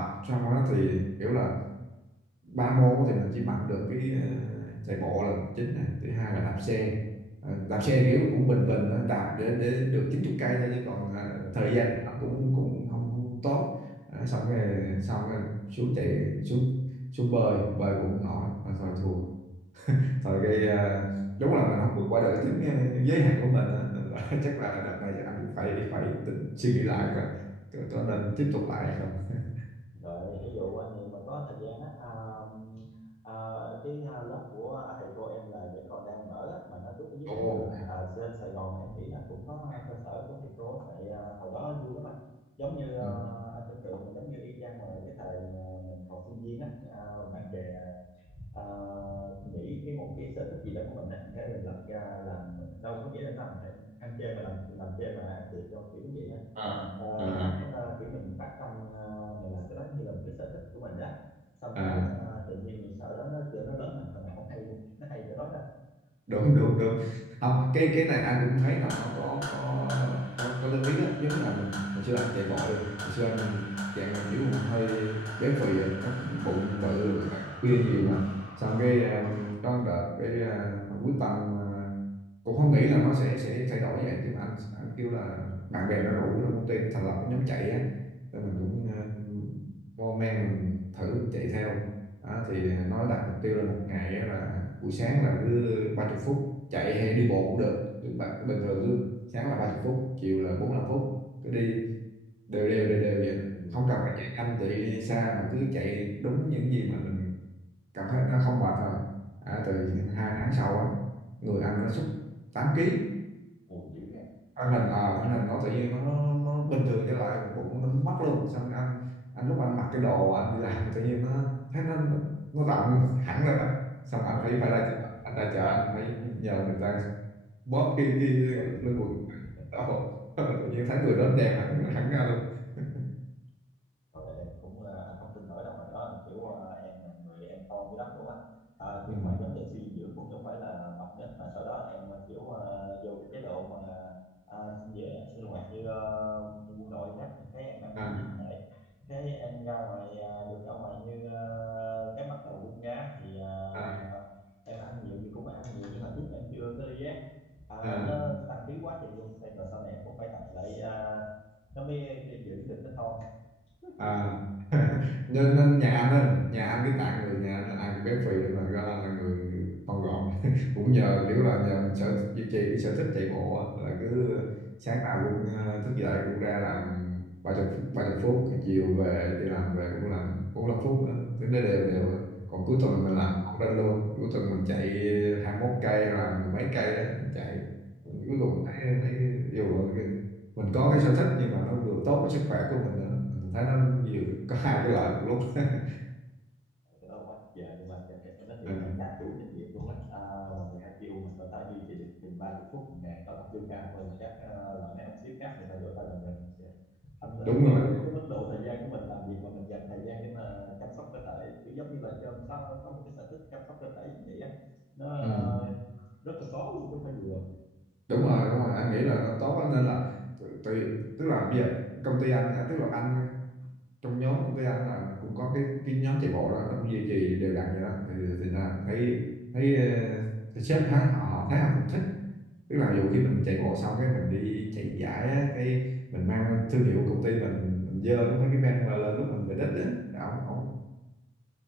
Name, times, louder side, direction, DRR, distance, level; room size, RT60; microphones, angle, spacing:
voice 1, 0.0-1.6 2.5-7.0 7.4-13.8 14.1-16.8 17.1-19.3 19.7-27.4 27.7-29.6 37.3-37.8 43.0-43.1 56.6-56.9 57.2-57.5 61.8-62.1 66.3-82.0 82.4-88.0 88.3-91.9 92.2-101.1 101.4-101.9 102.5-107.3 107.9-109.0 109.4-111.0 111.4-112.2 112.5-113.1 114.6-119.0 119.3-123.8 124.1-124.9 125.2-127.1 127.7-129.2 129.7-130.1 130.4-132.5 132.8-133.1 139.1-139.3 148.0-148.2 153.7-153.9 157.8-158.2 164.0-164.4 164.7-174.5 174.8-187.7 188.1-190.2 190.6-196.0 198.7-198.9 207.4-208.0 215.2-215.5 218.1-223.4 224.0-229.3 229.5-230.3 230.5-232.1 232.7-240.6, right 1 dB, 35° right, -2 dB, 0.5 m, -28 dB
voice 2, 29.9-32.9 33.2-42.2 42.6-48.0 48.3-56.4 57.0-61.2 61.6-65.7 76.8-77.7 88.5-88.6 103.5-103.9 109.8-110.0 113.7-114.3 124.3-124.8 128.5-128.9 129.4-129.7 134.1-138.4 138.8-144.1 144.5-154.3 154.7-157.2 157.7-161.3 161.7-163.3 163.8-164.2 174.4-174.5 182.8-183.0 188.0-188.3 188.6-188.7 196.9-206.7 207.2-214.5 214.9-217.5, right 1 dB, 30° left, -2 dB, 0.5 m, -40 dB
sound 1, 68.6-79.5, equal, 80° left, 1.3 m, -41 dB
3.2 x 2.1 x 2.5 m, 0.97 s
head